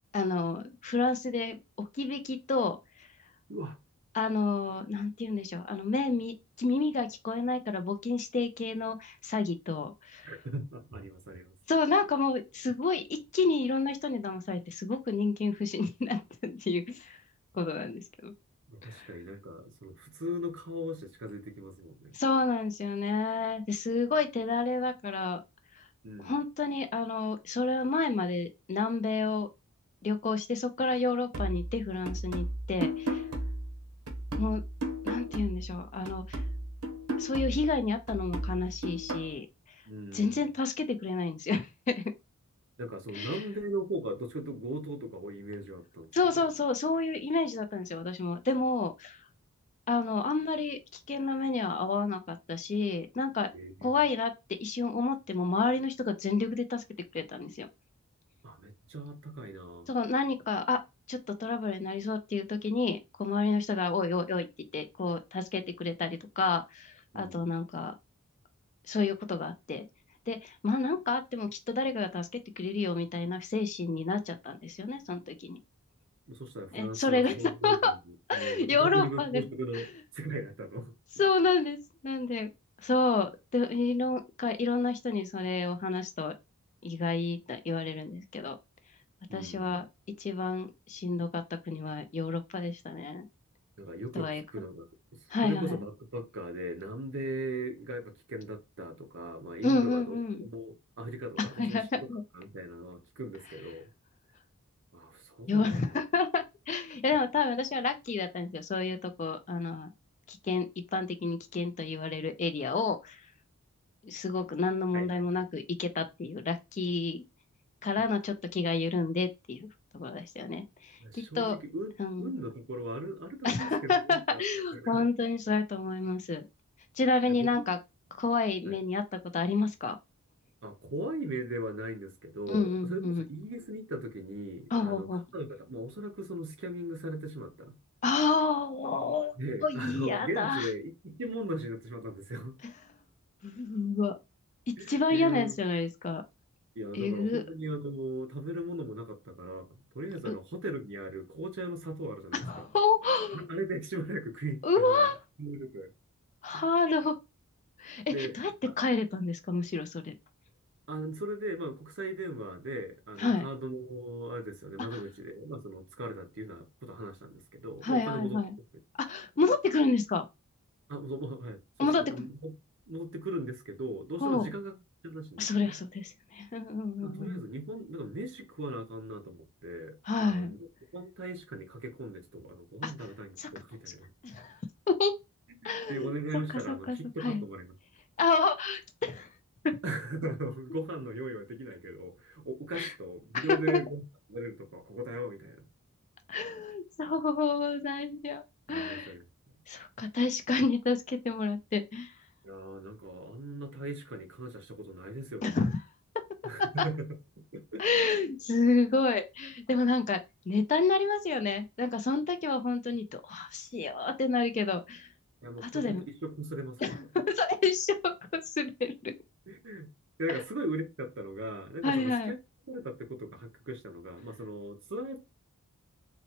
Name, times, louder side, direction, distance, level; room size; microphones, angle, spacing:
voice 1, 0.1-1.6 2.0-2.8 4.1-10.3 11.7-17.2 17.5-18.3 18.8-19.1 22.1-25.4 26.2-29.5 30.0-33.2 34.4-34.6 35.0-36.4 37.2-39.5 40.1-42.0 43.1-43.4 46.1-49.2 49.9-50.8 51.1-53.5 53.8-56.8 57.1-57.7 59.9-60.8 61.1-64.5 64.7-67.9 68.9-69.9 70.3-72.3 72.6-75.6 76.7-77.9 78.3-79.4 79.7-79.8 81.2-81.8 82.0-82.5 82.8-86.3 86.8-88.5 89.3-89.8 90.2-93.3 94.1-94.4 95.3-95.8 99.6-100.5 101.4-102.2 105.5-109.9 110.3-110.7 110.9-113.2 114.0-117.2 117.8-119.7 119.9-121.6 122.0-122.3 123.4-126.4 127.0-127.8 128.2-130.0 132.5-133.2 134.7-135.2 138.0-139.3 139.6-140.7 143.4-144.2 144.7-146.2 146.9-147.4 150.2-150.4 152.4-153.5 154.6-155.2 156.4-157.1 157.8-158.5 158.8-160.1 163.2-163.5 164.9-165.0 167.8-168.5 169.0-170.3 171.8-172.0 174.2-174.5 175.4-177.4 180.0-180.5 182.8-182.9 183.4-183.5 184.2-184.6 184.9-185.1 185.6-186.1 186.7-187.4 188.2-189.3 189.6-189.8 192.7-192.9 193.3-193.8 196.3-198.4 198.7-199.1 199.7-202.1 205.4-205.8 206.6-206.7 207.8-210.2 210.5-215.1 215.6-216.0 216.8-219.1 220.3-220.4 221.8-222.3, left 4 dB, 35° left, 0.3 m, -30 dB
voice 2, 10.2-11.5 18.7-22.2 26.0-26.4 39.9-40.4 42.8-46.5 53.5-53.9 58.4-59.9 67.1-67.4 76.3-80.9 89.3-89.8 93.8-94.9 95.4-102.1 102.3-103.9 104.9-106.0 114.9-115.4 121.0-124.4 124.7-125.0 127.3-127.6 128.6-128.8 130.6-137.7 139.4-142.6 144.8-145.5 146.8-152.6 153.3-155.1 155.4-155.9 156.5-156.6 158.1-158.3 158.6-158.7 160.9-168.4 170.9-172.5 172.9-174.7 175.0-175.8 177.0-179.9 180.2-180.6 180.9-184.1 185.6-187.7 189.8-194.0 194.3-195.7 198.7-199.2 202.4-205.6 206.4-207.1 207.4-207.8 215.4-216.8 219.5-219.9 220.2-222.4 222.7-225.2, right 1 dB, 55° right, 0.7 m, -38 dB
sound 1, 31.3-35.8 36.1-39.3, equal, 90° right, 0.8 m, -34 dB
4.0 x 2.0 x 2.8 m
head